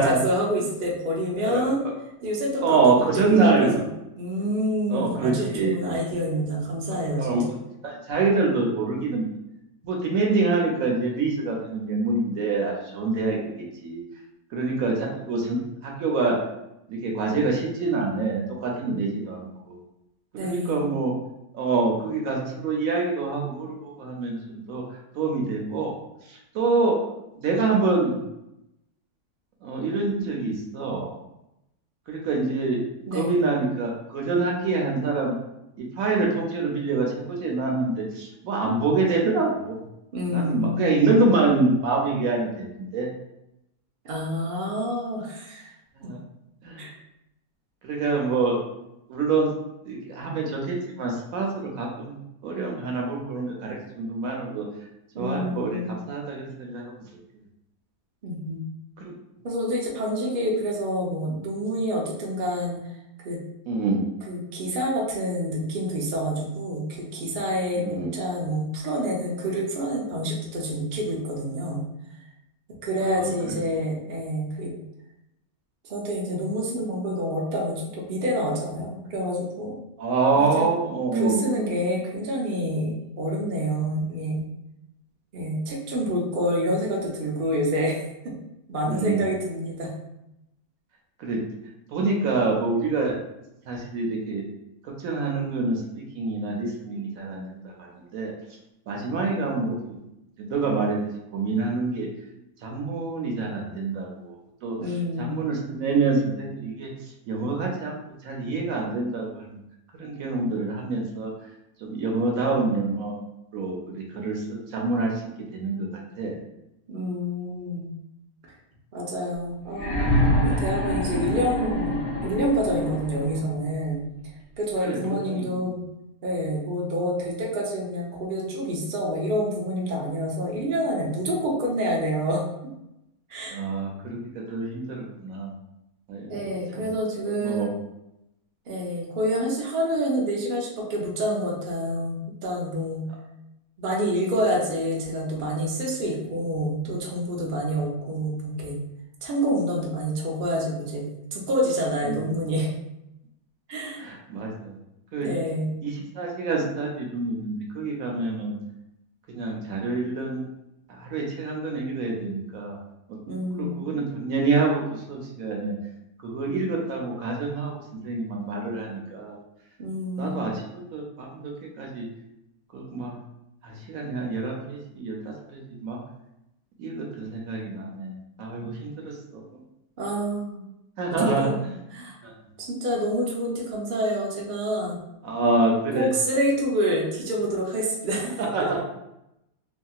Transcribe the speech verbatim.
자수하고 있을 때 버리면 요새 또 어, 그 생각이, 음, 어, 아주 그렇지. 좋은 아이디어입니다. 감사해요. 어, 자- 자기들도 모르기는, 뭐, 디멘딩 하니까 이제 리스가 되는 명문인데 아주 좋은 대학이겠지. 그러니까 자꾸 선, 학교가 이렇게 과제가 쉽지는 않네. 똑같은 거 내지도 않고. 그러니까 네. 뭐, 어, 거기 가서 서로 이야기도 하고 물어보고 하면 좀 더 도움이 되고, 또 내가 한번 어, 이런 적이 있어. 그러니까 이제 겁이 네. 나니까 그전 학기에 한 사람 이 파일을 통째로 빌려가 책꽂이에 놨는데 뭐 안 보게 되더라고. 나는 막 음. 그냥 있는 것만 마음의 위안이 되는데. 아, 어, 그러니까 뭐 물론 이렇게 하면 좋겠지만 스팟으로 가끔 어려운 거 하나 물고 그런 거 가르쳐 주는 것만으로도 좋았고 그래 음. 감사하다 그런 생각하면서 그래. 음. 그럼 그래서 저도 이제 반죽이 그래서 뭐 논문이 어쨌든 간 그, 음, 그 기사 같은 느낌도 있어가지고 그 기사에 음, 문자 뭐 풀어내는 글을 풀어내는 방식부터 지금 익히고 있거든요. 아 그래야지 그래. 이제 예, 그 저한테 이제 논문 쓰는 방법이 너무 어렵다고 이제 또 미대 나왔잖아요. 그래가지고 아, 아, 이제 글 어, 쓰는 게 굉장히 어렵네요. 이게 예, 책 좀 볼 걸 이런 생각도 들고 요새 많은 음. 생각이 듭니다. 그래 보니까 뭐 우리가 사실 이렇게 걱정하는 거는 스피킹이나 리스닝이 잘 안 된다고 하는데 마지막에 가면 모두 이제 너가 말했듯이 고민하는 게 작문이 잘 안 된다고 또 음, 작문을 써내면 선생도 이게 영어 같지 않고 잘 이해가 안 된다고 하는 그런 경험들을 하면서 좀 영어다운 언어로 우리 글을 쓰, 작문할 수 있게 되는 것 같아. 음, 맞아요. 아, 이 대학은 이제 일 년, 일 년 과정이거든요, 여기서는. 그 저희 그래 쭉 부모님도, 예, 뭐, 너 될 때까지 그냥 거기서 쭉 있어. 막 이런 부모님도 아니라서 일 년 안에 무조건 끝내야 돼요. 아 그러니까 더 힘들었구나. 아이고 네, 참. 그래서 지금, 어, 예, 거의 한, 시- 하루에는 네 시간씩밖에 못 자는 것 같아요. 일단 뭐, 많이 읽어야지 제가 또 많이 쓸 수 있고, 또 정보도 많이 얻고, 뭐 이렇게 참고 문헌도 많이 적어야지 뭐 이제 두꺼워지잖아요, 음, 논문이. 맞아. 그 네. 이십사 시간 스터디 룸이 있는데 거기 가면은 그냥 자료 읽는 하루에 책 한 권을 읽어야 되니까 뭐, 그리고 음, 그거는 당연히 하고 또 수업 시간에 그거 읽었다고 가정하고 선생님이 막 말을 하니까 나도 음, 아침부터 밤 늦게까지 그 막 한 시간에 한 열한 페이지, 열다섯 페이지 막 읽었던 생각이 나네. 아이고 힘들었어. 아, 저도 진짜 너무 좋은 팁 감사해요. 제가 아, 그래. 꼭 쓰레기통을 뒤져보도록 하겠습니다.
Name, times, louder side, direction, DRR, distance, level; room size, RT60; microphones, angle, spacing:
voice 1, 0.0-1.8 2.2-3.8 4.2-7.4 20.3-20.9 33.1-33.4 40.1-41.0 44.0-45.7 46.0-46.1 46.8-46.9 55.1-56.0 58.2-58.6 59.4-62.8 63.2-63.4 64.3-71.8 72.8-74.7 75.8-79.8 80.3-80.7 81.1-84.5 85.3-88.4 88.7-89.9 104.8-105.3 116.9-117.9 118.9-120.0 120.4-124.0 124.6-125.8 126.2-132.4 133.3-133.6 136.3-137.7 138.7-143.0 143.8-148.8 149.2-152.7 153.7-154.1 155.2-155.7 163.3-163.9 169.8-170.5 178.6-178.8 180.0-180.6 181.2-181.6 181.9-182.2 182.6-185.0 185.9-188.8, equal, 55° right, -2 dB, 0.6 m, -27 dB
voice 2, 1.4-1.7 2.6-3.8 4.9-5.8 6.9-7.6 7.8-9.3 9.8-14.0 14.5-16.4 16.9-19.8 20.3-21.1 21.5-24.8 25.1-25.9 26.3-27.0 27.4-28.2 29.6-31.1 32.1-32.8 33.1-35.3 35.8-39.8 40.3-43.1 46.0-46.2 46.6-46.8 47.8-48.6 49.1-49.5 49.8-52.2 52.4-54.7 55.2-55.8 56.1-56.9 59.0-59.1 63.7-64.1 67.8-68.1 73.0-73.5 80.0-81.4 88.9-89.2 91.2-91.4 91.9-93.2 93.7-94.4 94.8-95.8 96.1-98.3 98.9-100.0 100.4-101.0 101.3-102.1 102.6-104.3 104.6-104.8 105.2-106.9 107.3-108.0 108.2-109.6 110.0-111.3 111.8-113.2 113.5-115.1 115.5-116.4 124.8-125.7 133.5-135.5 136.1-136.9 137.3-137.7 152.0-152.2 154.0-154.8 155.1-155.3 155.8-158.6 159.3-160.4 160.9-162.8 163.1-163.2 163.5-164.8 165.1-165.7 166.2-167.8 168.0-169.4 170.2-171.5 171.8-172.1 172.7-173.1 173.6-176.0 176.8-179.4 181.0-181.8 182.2-182.3 185.2-186.1 188.2-188.8, right 3 dB, 70° right, -1 dB, 1.0 m, -26 dB
sound 1, 119.7-123.5 124.8-124.9, equal, 50° left, 0.4 m, -25 dB
2.8 x 2.7 x 2.3 m, 0.86 s
omnidirectional pair, 1.6 m